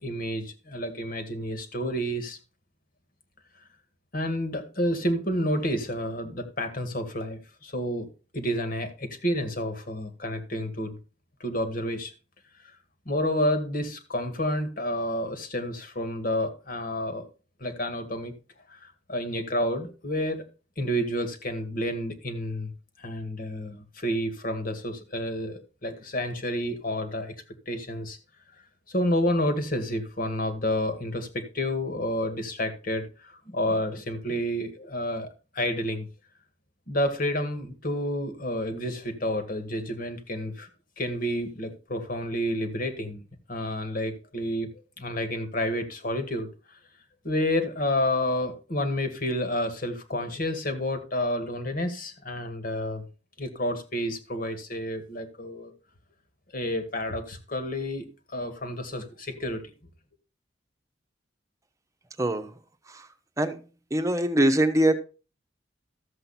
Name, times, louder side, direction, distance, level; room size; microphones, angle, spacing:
voice 1, 0.0-2.4 4.1-8.1 8.3-11.0 11.4-12.1 13.1-17.3 17.6-18.3 18.7-20.4 20.8-22.7 23.0-27.3 27.7-28.2 28.9-35.3 35.5-36.1 36.9-40.7 41.0-43.2 43.5-44.7 45.0-46.5 47.2-53.1 53.4-55.7 56.5-59.7, left 1 dB, 50° left, 2.0 m, -30 dB
voice 2, 62.2-62.5 63.4-63.6 63.9-64.9, right 1 dB, 15° right, 1.1 m, -22 dB
13.5 x 7.7 x 4.3 m
head